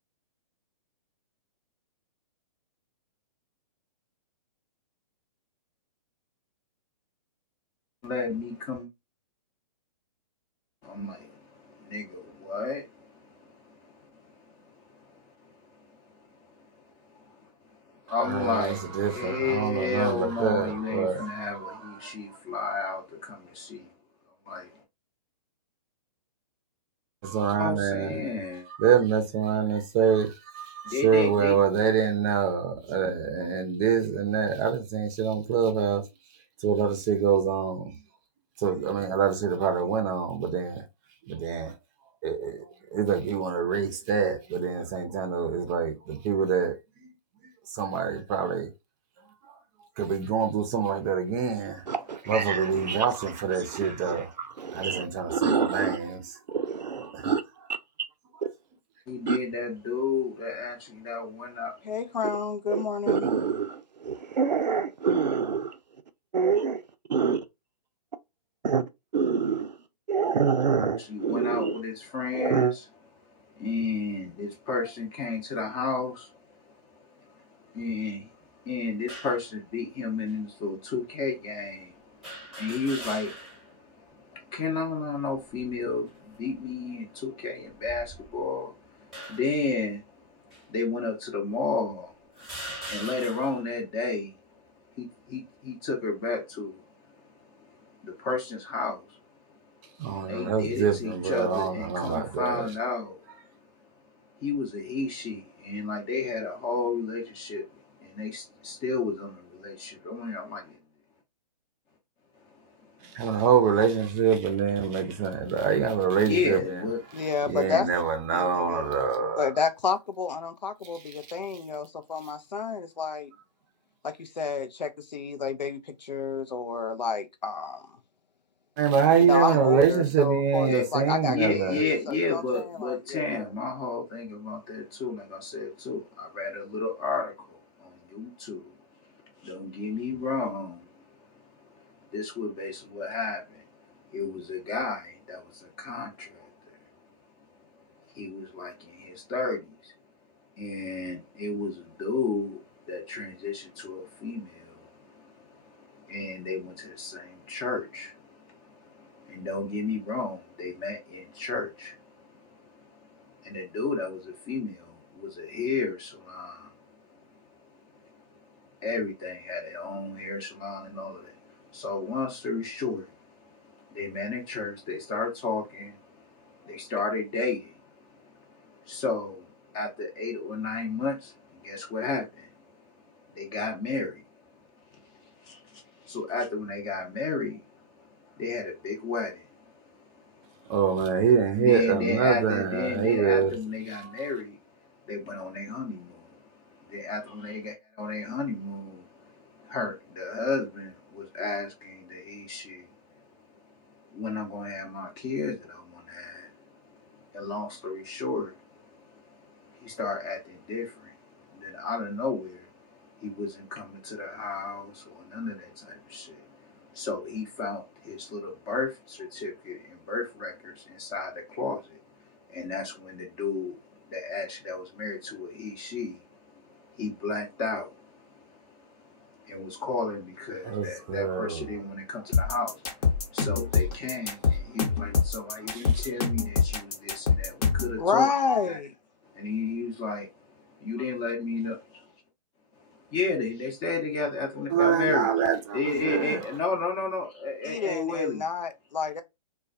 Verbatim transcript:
Let me come. I'm like, nigga, what? I'm uh, like, it's different. Hey, I don't know hell no, that, you ain't but... gonna have a he, she fly out to come and see you. I'm like, it's around there. They'll mess around and say, they, sure, they, well, they, they didn't know, uh, and this and that. I done seen shit on Clubhouse, so a lot of shit goes on. So, I mean, a lot of shit probably went on, but then, but then, it, it, it's like you want to erase that, but then at the same time, though, it's like the people that somebody probably could be going through something like that again, motherfuckers be vouching for that shit, though. I just ain't trying to say the names. He did that dude that actually that went up. Hey, Crown. Good morning. He went out with his friends, and this person came to the house, and and this person beat him in this little two K game, and he was like, "Can I not no female beat me in two K in basketball?" Then they went up to the mall, and later on that day, he he he took her back to the person's house. Oh, they did it to each other, oh, and come and found out he was a he she, and like they had a whole relationship, and they st- still was on the relationship. I'm like, have a whole relationship, and then make sense. Like, you have a relationship, yeah, and yeah, but that's never known. Uh, but that clockable and unclockable be a thing, yo. So for my son, it's like, like you said, check to see like baby pictures or like um. Man, but how you, you know, have a relationship so, and you're like, I got yeah, yeah, yeah, yeah, so, but, but like, Tam, yeah. my whole thing about that too, like I said too, I read a little article on YouTube. Don't get me wrong. This was basically what happened. It was a guy that was a contractor. He was like in his thirties. And it was a dude that transitioned to a female. And they went to the same church. And don't get me wrong, they met in church. And the dude that was a female was a hair salon. Everything had their own hair salon and all of that. So long story short, they met in church, they started talking, they started dating. So after eight or nine months, guess what happened? They got married. So after when they got married, they had a big wedding. Oh man, he didn't hear then, then after, then, then after when they got married, they went on their honeymoon. Then after when they got on their honeymoon, her the husband was asking the he she when I'm gonna have my kids that I wanna have. And long story short, he started acting different. Then out of nowhere, he wasn't coming to the house or none of that type of shit. So he found his little birth certificate and birth records inside the closet. And that's when the dude that actually that was married to a he she, he blacked out and was calling because that, that person didn't want to come to the house. So they came and he was like, so why you didn't tell me that you was this and that? We could have right. told you that. And he, he was like, you didn't let me know. Yeah, they, they stayed together after when they got married. It, it, it, no, no, no, no. He didn't not like that.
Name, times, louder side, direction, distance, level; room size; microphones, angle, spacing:
voice 1, 8.0-8.9 10.8-16.3 16.6-17.5 17.9-23.9 24.5-24.8 27.6-28.7 30.8-31.6 59.1-61.8 71.0-72.7 73.5-92.2 92.6-94.4 94.9-99.2 100.1-103.2 104.3-110.8 112.5-113.2 116.2-117.0 130.7-130.8 131.2-138.8 139.4-146.9 148.1-149.9 150.6-167.1 167.4-184.3 184.6-190.7 191.5-194.6 195.0-238.8 239.2-242.1 243.0-245.3 245.7-248.4, left 4 dB, 25° left, 0.7 m, -33 dB
voice 2, 18.1-22.1 27.2-28.2 28.7-36.1 36.6-38.0 38.6-40.8 41.3-41.8 42.2-46.8 47.7-48.7 50.0-51.9 52.3-54.3 54.7-56.2 57.1-57.3 100.0-102.7 113.0-116.9 117.5-119.5 128.8-131.8 190.7-193.6 193.9-194.1 230.6-231.7 235.7-235.9 244.7-246.5, right 7 dB, 25° right, 0.5 m, -25 dB
voice 3, 51.9-53.3 53.6-56.0 56.5-57.4 57.7-57.8 58.4-58.5 59.3-59.4 62.7-65.8 66.3-66.8 67.1-67.4 68.6-68.8 69.1-69.8 70.1-71.8 72.3-72.7, right 6 dB, 90° right, 0.4 m, -27 dB
voice 4, 61.8-63.3 117.1-117.9 118.3-119.1 119.4-123.3 124.0-127.8 129.2-133.5 238.0-238.9 247.6-249.2, left 5 dB, 90° left, 0.5 m, -30 dB
sound 1, 79.1-79.5 80.3-80.4 82.2-83.7 84.1-84.2 85.4-85.8 86.5-86.7 87.7-88.5 89.1-89.6 90.5-90.6 91.5-91.6 92.4-93.7, right 1 dB, ahead, 1.0 m, -41 dB
sound 2, 232.3-238.0, left 6 dB, 60° left, 0.9 m, -24 dB
2.2 x 2.2 x 2.5 m
figure-of-eight pair, 130°, 21 cm